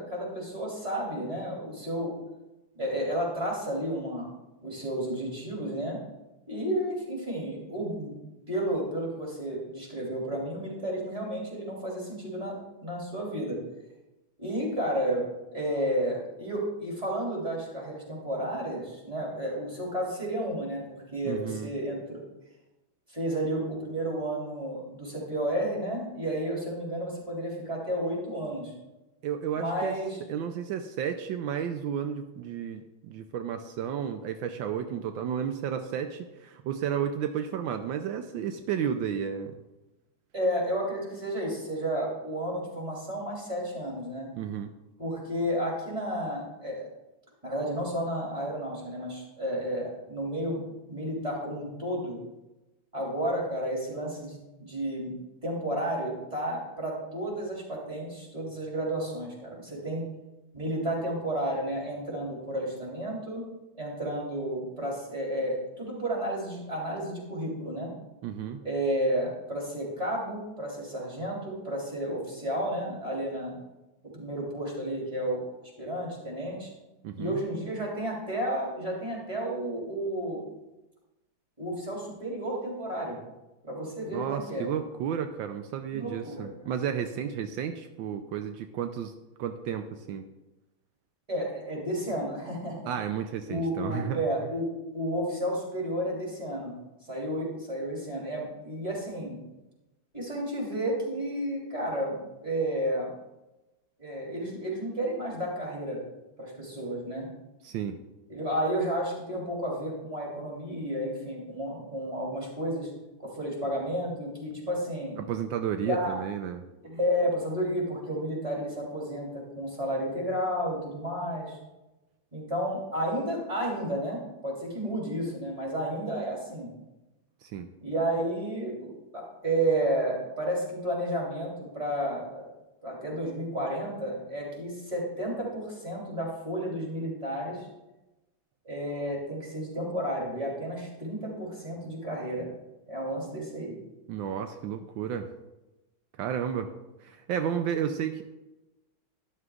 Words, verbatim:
cada pessoa sabe, né, o seu, ela traça ali uma, os seus objetivos, né, e, enfim, o, pelo, pelo que você descreveu para mim, o militarismo realmente ele não fazia sentido na, na sua vida. E, cara, é, e, e falando das carreiras temporárias, né, é, o seu caso seria uma, né, porque uhum. você entrou, fez ali o, o primeiro ano do C P O R, né, e aí, se eu não me engano, você poderia ficar até oito anos. Eu, eu acho mas... que é, eu não sei se é sete mais o ano de, de, de formação, aí fecha oito no total, não lembro se era sete ou se era oito depois de formado, mas é esse, esse período aí. É... é, eu acredito que seja isso, seja o ano de formação mais sete anos, né? Uhum. Porque aqui na, é, na verdade não só na aeronáutica, né, mas é, é, no meio militar como um todo, agora, cara, esse lance de de temporário tá para todas as patentes, todas as graduações, cara. Você tem militar temporário, né, entrando por alistamento, entrando para é, é, tudo por análise de, análise de currículo, né? Uhum. É, para ser cabo, para ser sargento, para ser oficial, né? Ali na o primeiro posto ali que é o aspirante, tenente. Uhum. E hoje em dia já tem até já tem até o, o, o oficial superior temporário. Pra você ver. Nossa, que, que loucura, cara, eu não sabia que disso. Loucura. Mas é recente, recente? Tipo, coisa de quantos, quanto tempo, assim? É, é desse ano. Ah, é muito recente, o, então. É, o, o oficial superior é desse ano. Saiu, saiu esse ano. É, e assim, isso a gente vê que, cara, é, é, eles, eles não querem mais dar carreira para as pessoas, né? Sim. Aí eu já acho que tem um pouco a ver com a economia, enfim, com, com algumas coisas, com a folha de pagamento, que tipo assim... Aposentadoria já, também, né? É, aposentadoria, porque o militar ele se aposenta com salário integral e tudo mais. Então, ainda, ainda, né? Pode ser que mude isso, né? Mas ainda é assim. Sim. E aí, é, parece que o planejamento para até dois mil e quarenta é que setenta por cento da folha dos militares É, tem que ser de temporário e apenas trinta por cento de carreira. É um lance desse aí. Nossa, que loucura. Caramba. É, vamos ver, eu sei que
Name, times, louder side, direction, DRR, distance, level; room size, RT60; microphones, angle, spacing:
voice 1, 0.0-2.1 2.8-4.3 4.6-6.0 6.5-8.1 8.5-13.6 14.4-15.2 15.5-20.8 21.1-22.2 23.1-28.7 29.5-30.2 40.3-44.3 45.0-46.9 47.4-50.6 50.9-52.2 52.9-55.1 55.4-60.0 60.5-63.4 63.8-67.9 68.6-73.5 74.1-76.7 77.2-80.5 81.6-83.2 83.7-84.7 85.9-86.5 91.3-92.9 93.5-96.7 97.1-99.4 100.1-103.1 104.0-106.0 106.4-107.3 108.3-112.9 113.2-115.2 115.8-116.1 116.8-121.6 122.3-126.7 127.8-132.4 132.8-137.7 138.6-142.5 142.9-143.8, right 1 dB, 15° right, -3 dB, 3.3 m, -32 dB
voice 2, 21.2-21.7 29.2-29.9 30.3-39.5 44.4-44.7 68.2-68.6 77.0-77.4 84.1-89.1 89.4-90.2 92.9-94.2 107.6-108.0 115.2-116.6 127.4-127.7 144.1-145.3 146.2-146.7 147.0-148.2, right 8 dB, 80° right, 7 dB, 1.4 m, -32 dB
12.5 x 11.0 x 2.4 m, 1.0 s
omnidirectional pair, 2.1 m